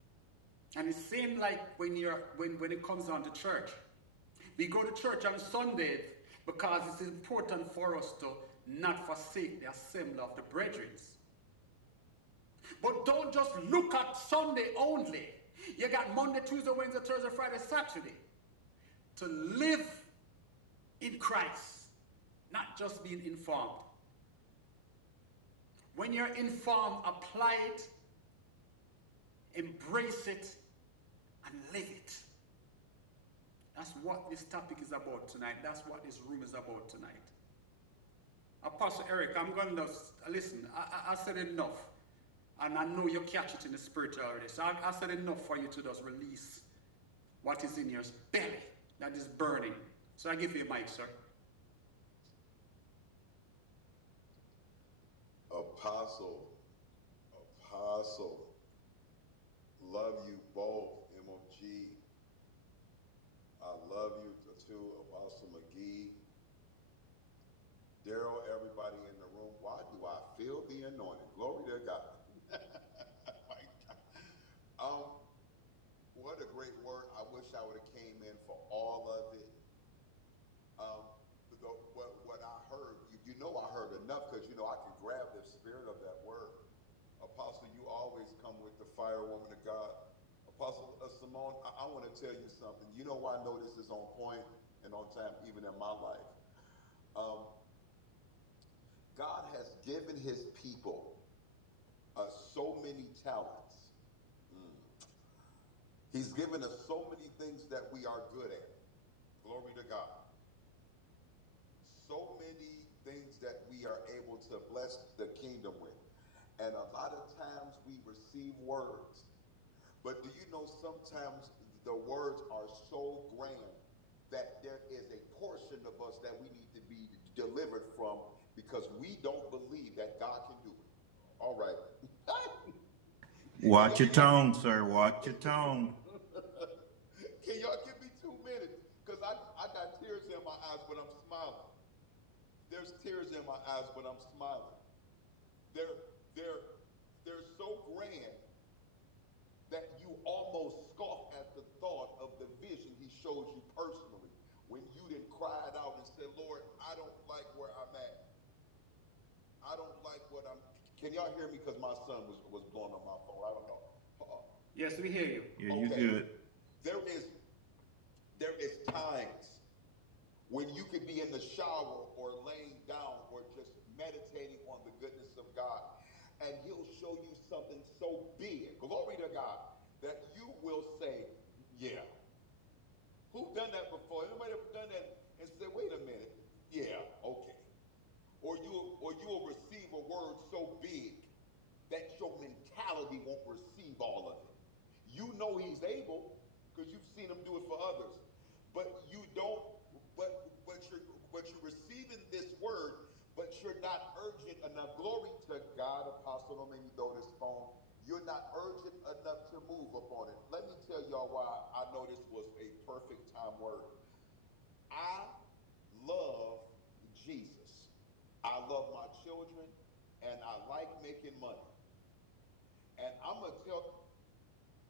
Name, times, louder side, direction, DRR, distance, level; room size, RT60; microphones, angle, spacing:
voice 1, 0.7-3.8 4.4-8.4 8.7-11.1 12.6-18.2 19.2-20.0 21.0-21.8 22.5-23.8 25.9-27.9 29.5-30.5 31.4-32.2 33.7-37.2 38.6-41.8 42.6-46.6 47.4-48.7 49.0-49.8 50.2-51.1 164.7-165.4, right 3 dB, 35° right, 3 dB, 3.4 m, -37 dB
voice 2, 55.5-56.5 57.3-58.4 59.8-62.0 63.6-66.1 68.0-73.7 74.1-75.1 76.2-79.5 80.8-81.1 81.5-86.5 87.2-89.9 90.6-94.5 94.8-96.3 96.6-97.5 99.1-101.0 102.2-103.9 104.5-104.9 105.4-105.5 106.1-108.7 109.4-110.1 111.8-115.9 116.3-119.3 119.8-123.8 124.2-128.2 128.5-130.8 131.4-131.8 132.2-132.7 133.3-133.5 133.8-134.2 135.2-135.3 136.1-136.7 137.1-138.7 139.1-141.6 142.7-144.7 145.7-146.0 146.4-146.6 147.3-148.4 149.6-154.3 154.7-158.2 159.6-160.6 161.0-163.8 164.2-164.4 165.7-166.1 166.8-167.3 168.3-169.6 170.5-179.6 180.0-181.3 181.7-182.1 183.3-185.1 185.4-186.3 186.7-187.6 188.4-191.1 191.9-194.4 195.1-196.2 196.7-199.6 200.2-200.3 200.7-202.9 203.4-207.7 208.0-213.9 214.9-215.3 215.9-216.6 217.0-217.9 218.4-219.7 220.2-221.6 223.0-223.8, left 2 dB, 40° left, 3 dB, 4.2 m, -45 dB
voice 3, 133.5-135.9 165.6-166.2, right 9 dB, 90° right, 8 dB, 3.5 m, -28 dB
28.5 x 15.5 x 9.0 m, 0.71 s
omnidirectional pair, 4.3 m